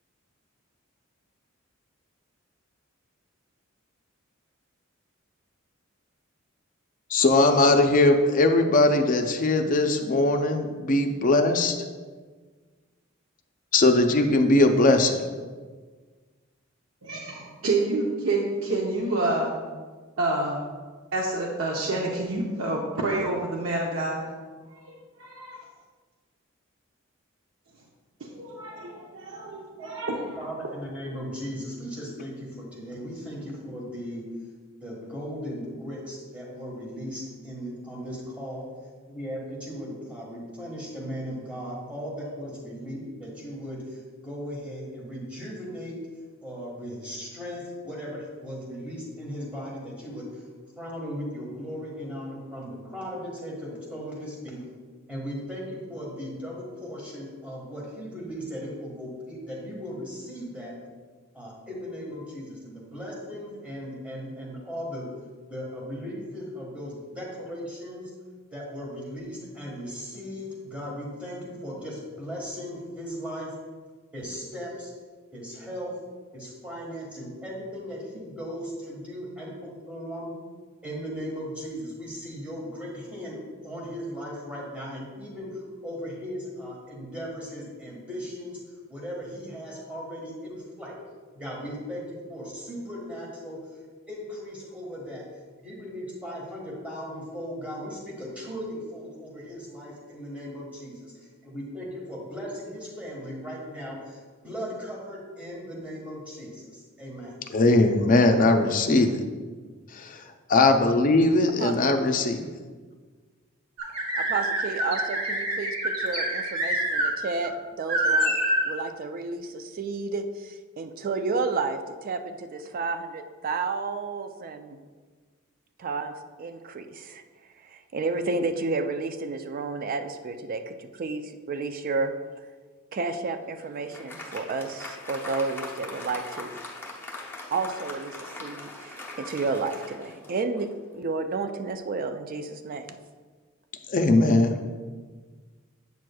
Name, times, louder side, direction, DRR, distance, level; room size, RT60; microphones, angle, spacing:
voice 1, 7.1-11.8 13.7-15.3 107.5-109.2 109.9-110.2 110.5-112.4 143.9-144.6, left 2 dB, 40° left, 6 dB, 0.5 m, -20 dB
voice 2, 17.0-19.5 20.2-20.6 21.1-24.3 24.9-25.6 28.2-30.4, right 2 dB, 70° right, -2 dB, 0.7 m, -28 dB
voice 3, 30.4-34.3 34.8-38.7 39.1-46.0 46.4-50.4 50.8-54.6 55.1-60.7 61.3-65.1 65.5-68.0 68.5-73.5 74.1-74.9 75.3-75.9 76.3-80.3 80.8-83.4 83.6-88.6 88.9-91.0 91.3-93.6 94.1-95.2 95.6-101.1 101.4-107.4, equal, 5° right, -4 dB, 1.4 m, -37 dB
sound 1, 113.8-117.1 117.4-117.5 117.9-118.7, right 1 dB, 90° right, 1.8 m, -26 dB
voice 4, 114.1-124.8 125.8-132.5 132.9-136.5 137.5-143.0, right 4 dB, 45° right, 8 dB, 0.3 m, -31 dB
Applause, 133.3-140.8, left 2 dB, 10° left, 0.8 m, -41 dB
8.2 x 6.2 x 2.3 m, 1.4 s
head